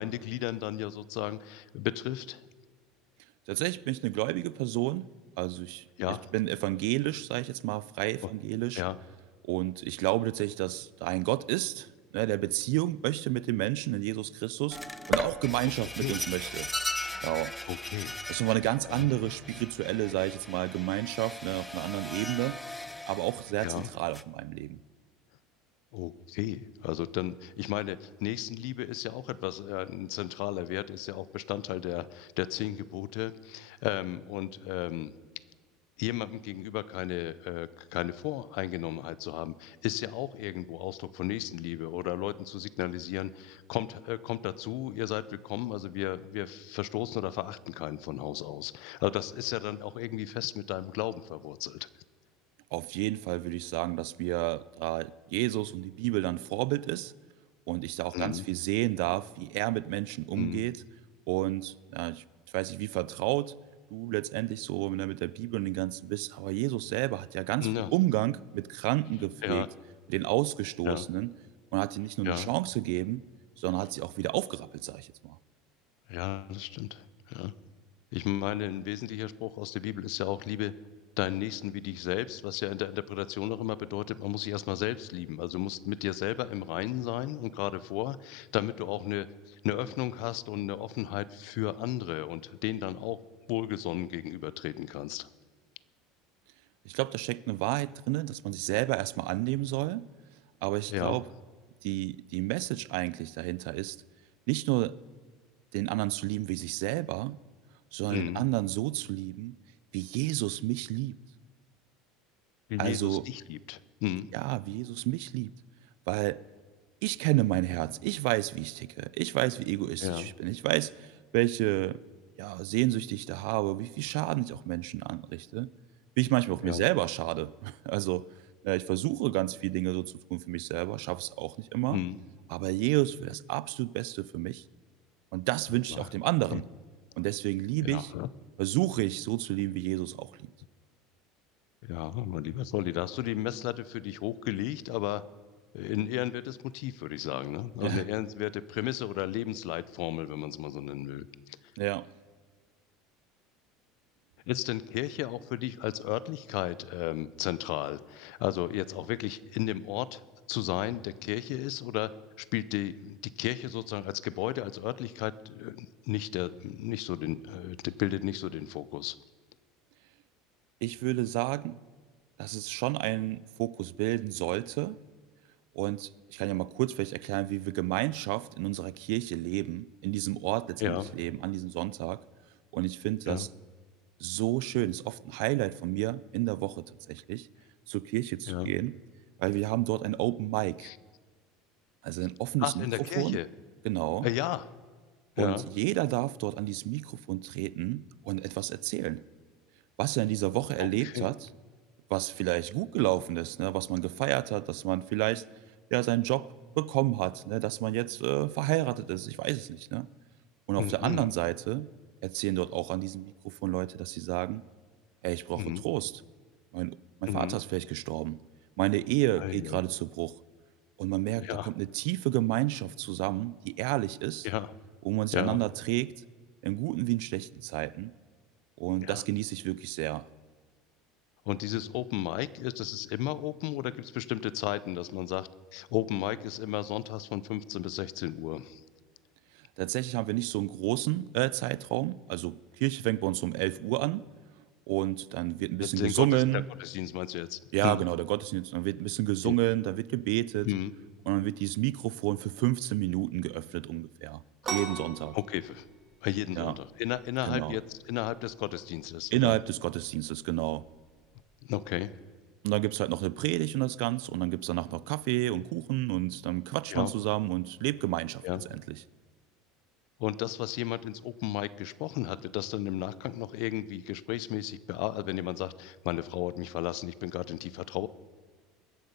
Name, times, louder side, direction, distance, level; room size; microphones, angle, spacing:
voice 1, 0.0-2.4 6.0-6.2 8.2-8.3 8.7-9.0 16.0-16.2 17.7-18.2 18.9-19.1 23.6-23.9 25.9-35.1 36.0-51.9 58.1-58.4 60.3-60.6 67.6-67.9 69.4-69.7 70.8-71.1 72.2-72.5 76.1-77.5 78.1-80.7 81.2-93.2 93.5-95.3 100.9-101.2 108.1-108.4 112.7-114.3 120.0-120.3 126.6-126.8 131.9-132.2 135.9-136.1 136.5-136.6 137.8-138.3 141.8-145.2 145.7-151.6 154.5-160.2 160.5-162.1 162.4-169.2 180.8-181.1 183.3-183.5 188.5-188.7 190.8-191.0 192.6-193.5 194.2-194.7 195.4-195.6 200.8-201.3 210.8-211.3 215.5-215.8 217.3-217.6 219.4-219.8 221.4-221.7 224.4-224.7 225.3-225.6 229.0-229.2 231.5-238.8 245.8-248.0 249.4-249.5 250.7-250.9 255.3-255.9 256.2-257.8 258.1-259.6 261.6-262.1 266.9-267.1 268.4-268.6 270.2-278.1, left 16 dB, 70° left, 0.4 m, -34 dB
voice 2, 3.5-5.1 5.4-8.8 9.4-16.7 17.2-17.5 18.3-22.6 23.1-24.8 52.7-57.1 57.7-60.8 61.3-62.2 62.5-63.5 63.9-69.7 70.1-71.3 71.7-73.2 73.6-75.4 96.9-100.1 100.6-101.2 101.8-104.0 104.5-105.0 105.7-107.4 107.9-109.6 109.9-111.2 112.8-113.3 114.3-115.5 116.1-116.4 117.0-122.0 122.4-125.7 126.2-128.3 128.6-132.0 132.5-134.6 135.3-136.7 137.2-138.1 138.6-140.5 147.8-148.0 151.8-152.1 170.8-171.8 172.4-175.0 175.8-182.2 182.7-183.5 184.2-187.5 187.9-188.9 189.4-190.9 192.0-192.9 193.2-193.4 193.8-194.3 195.4-199.2 200.0-201.4 202.1-205.5 205.9-206.5 206.8-210.1 210.7-211.9 212.2-214.6 215.2-216.1 216.7-217.0 217.2-218.4 218.8-220.4 221.0-224.5 225.0-226.1 226.6-228.1 228.8-230.3 239.8-244.2 244.9-246.7 247.7-250.7 251.3-254.4 254.7-255.4 256.6-256.7 257.4-257.8 259.3-260.9 262.6-268.4 268.7-269.0, right 19 dB, 75° right, 0.3 m, -30 dB
sound 1, 14.7-24.2, left 1 dB, 5° left, 0.4 m, -37 dB
sound 2, 254.6-262.0, right 5 dB, 30° right, 1.8 m, -43 dB
21.5 x 7.8 x 5.4 m
supercardioid pair, 130°, 0 cm